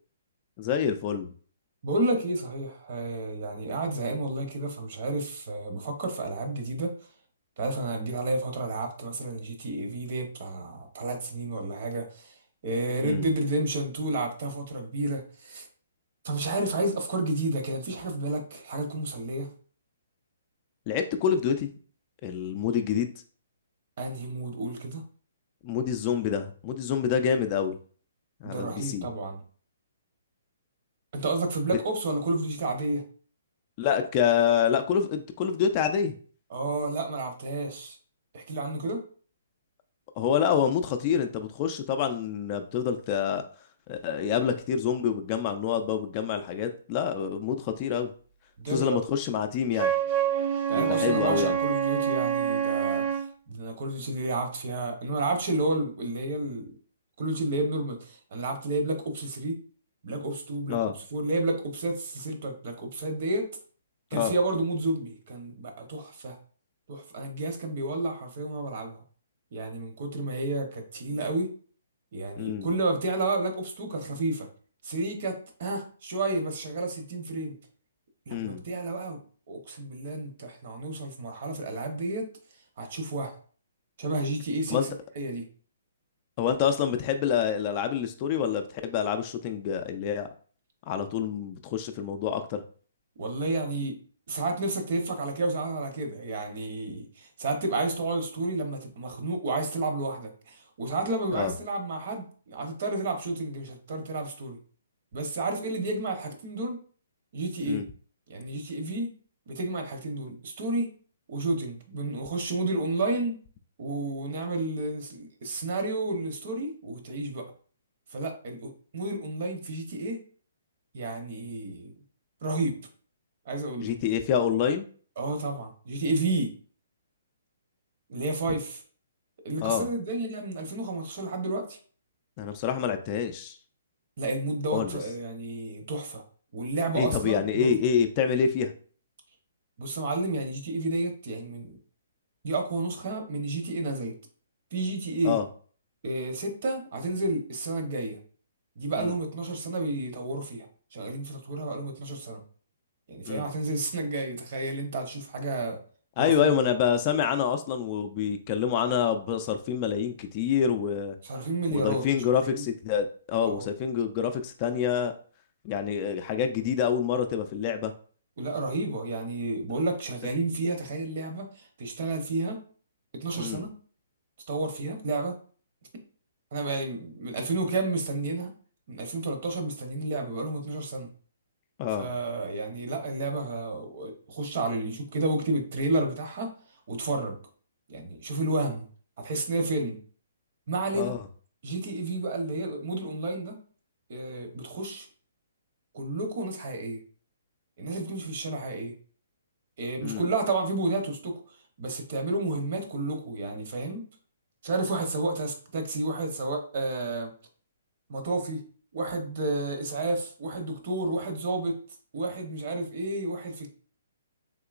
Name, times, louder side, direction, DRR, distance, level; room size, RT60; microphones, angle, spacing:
voice 1, 0.6-1.3 13.0-13.3 20.9-21.7 22.2-23.1 25.6-27.8 28.4-29.1 33.8-36.2 40.2-43.4 43.9-48.1 48.7-49.9 50.7-51.6 60.7-60.9 64.1-64.3 72.4-72.7 78.3-78.6 84.7-84.9 86.4-90.3 90.9-92.6 101.3-101.5 107.6-107.8 123.8-124.9 129.6-129.9 132.4-133.6 134.7-134.9 136.9-138.7 145.2-145.5 149.0-149.1 153.3-153.5 156.2-161.1 161.7-165.1 165.6-167.9 173.4-173.6 181.8-182.1 190.9-191.2 200.0-200.2, left 8 dB, 35° left, 7 dB, 0.4 m, -27 dB
voice 2, 1.8-6.9 7.6-12.4 12.6-15.7 16.2-19.5 24.0-25.0 28.4-29.4 31.1-33.0 36.5-38.0 38.3-39.0 48.6-49.0 50.7-56.7 57.2-59.6 60.0-60.8 61.1-63.5 64.1-66.4 66.9-69.0 69.5-71.5 72.1-74.5 74.8-77.5 78.3-79.2 79.5-82.3 82.8-83.3 84.0-85.4 93.2-94.0 94.3-104.6 105.1-106.8 107.3-107.8 108.3-109.1 109.5-110.9 111.3-113.4 113.8-117.4 118.1-120.2 120.9-121.9 122.4-122.8 123.5-123.9 125.2-126.5 128.1-128.8 129.4-131.8 134.2-136.2 136.5-137.7 139.8-141.8 142.4-144.1 144.7-145.4 146.0-148.2 148.8-150.7 150.9-152.4 153.1-155.8 156.2-156.5 161.2-162.0 162.3-162.6 163.4-163.7 168.4-172.6 173.1-173.7 174.5-175.4 176.5-178.5 178.9-181.1 182.0-186.5 186.9-187.4 187.9-188.9 189.2-190.0 190.7-191.1 191.6-193.6 194.1-195.1 195.9-197.0 197.8-198.9 199.8-201.4 201.8-204.0 204.6-207.3 208.1-208.6 208.9-211.8 212.1-213.7, right 2 dB, 55° right, 5 dB, 0.8 m, -31 dB
Wind instrument woodwind instrument, 49.7-53.3, right 9 dB, 35° right, 0.5 m, -26 dB
3.6 x 2.8 x 2.4 m, 0.43 s
hypercardioid pair, 145°, 0 cm